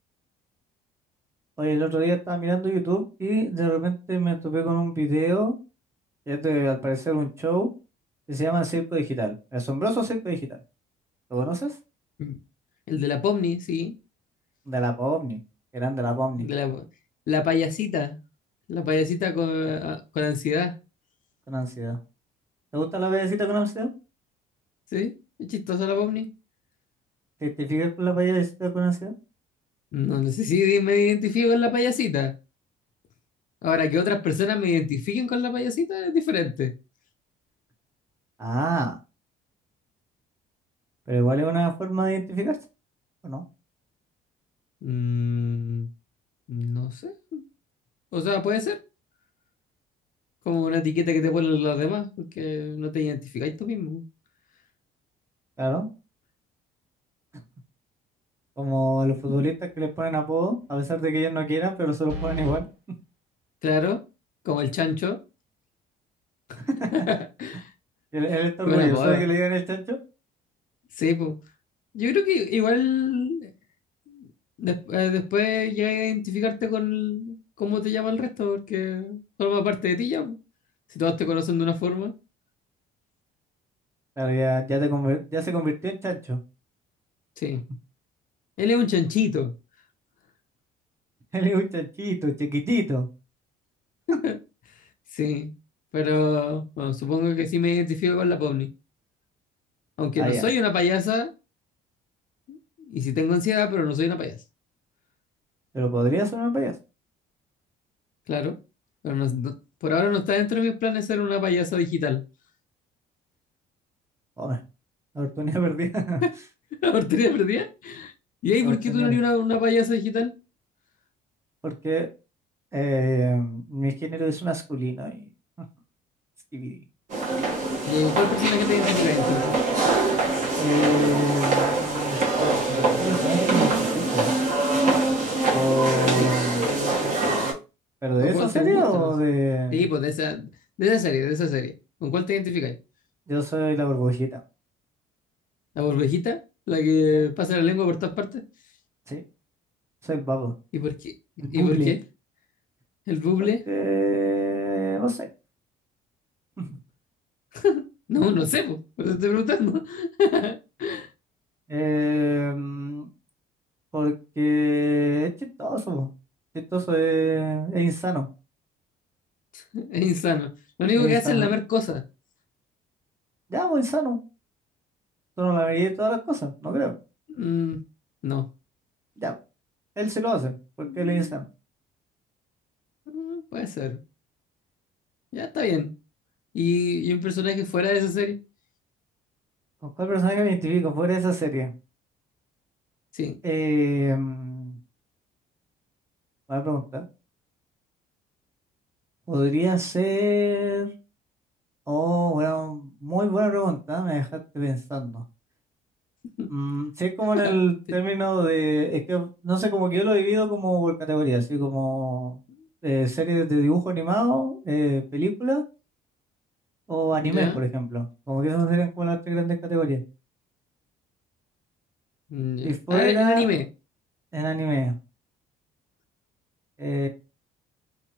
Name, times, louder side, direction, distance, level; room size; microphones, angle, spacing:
voice 1, 1.6-5.5 6.3-7.7 8.3-10.4 11.3-11.7 14.7-15.4 15.7-16.5 21.5-22.0 22.7-23.9 27.4-29.1 38.4-38.9 41.1-42.6 43.2-43.4 55.6-55.9 58.6-62.6 66.6-66.7 68.1-70.0 84.2-86.4 91.3-93.1 100.2-100.5 105.7-106.7 114.4-114.6 115.1-116.2 118.6-119.2 121.6-122.1 122.7-125.3 126.5-126.8 130.6-132.2 132.8-134.3 135.5-136.7 138.0-139.8 143.3-144.4 147.1-147.2 149.1-149.2 150.0-150.5 151.4-151.9 153.7-155.3 156.6-156.8 161.7-163.1 163.9-166.1 166.5-168.3 171.0-171.5 173.5-174.2 175.4-177.0 179.2-179.3 180.0-181.4 189.8-191.7 193.4-194.8 196.5-197.0 199.3-200.9 201.9-205.2 206.5-212.4 212.8-215.6 216.9-220.0 222.6-223.5 224.3-224.9 226.8-227.1, right 1 dB, 15° right, 0.7 m, -25 dB
voice 2, 12.9-14.0 16.4-16.8 17.3-18.2 18.7-20.7 24.9-25.1 25.4-26.3 29.9-32.3 33.6-36.7 44.8-45.9 46.5-47.4 48.1-48.8 50.5-54.0 63.6-64.0 64.5-65.2 66.9-67.7 68.7-69.3 71.0-71.4 71.9-73.5 74.1-74.3 74.6-80.4 81.0-82.1 87.4-87.6 88.6-89.5 94.1-94.4 95.1-95.5 95.9-98.7 100.0-101.3 102.5-102.6 102.9-104.4 108.3-108.6 109.0-109.5 109.8-112.2 116.2-116.3 116.8-118.1 118.4-120.3 127.9-129.6 136.2-136.3 138.2-139.1 139.7-140.5 140.8-141.7 142.0-142.8 145.8-146.4 146.7-148.4 150.7-151.1 151.5-152.0 153.1-153.6 157.5-157.8 158.1-161.1 169.5-170.5 170.8-172.0 177.4-177.8 178.2-178.5 180.8-181.4 183.1-184.0 185.3-185.9 186.5-188.4 193.1-193.4 206.4-206.5 207.3-207.5 217.1-217.6 222.3-223.7, left 6 dB, 50° left, 0.4 m, -24 dB
sound 1, 59.1-59.4 59.8-59.9 62.1-62.6, right 1 dB, 85° right, 1.4 m, -33 dB
sound 2, 127.1-137.5, right 2 dB, 45° right, 1.1 m, -24 dB
2.8 x 2.5 x 2.8 m
cardioid pair, 110°, 17 cm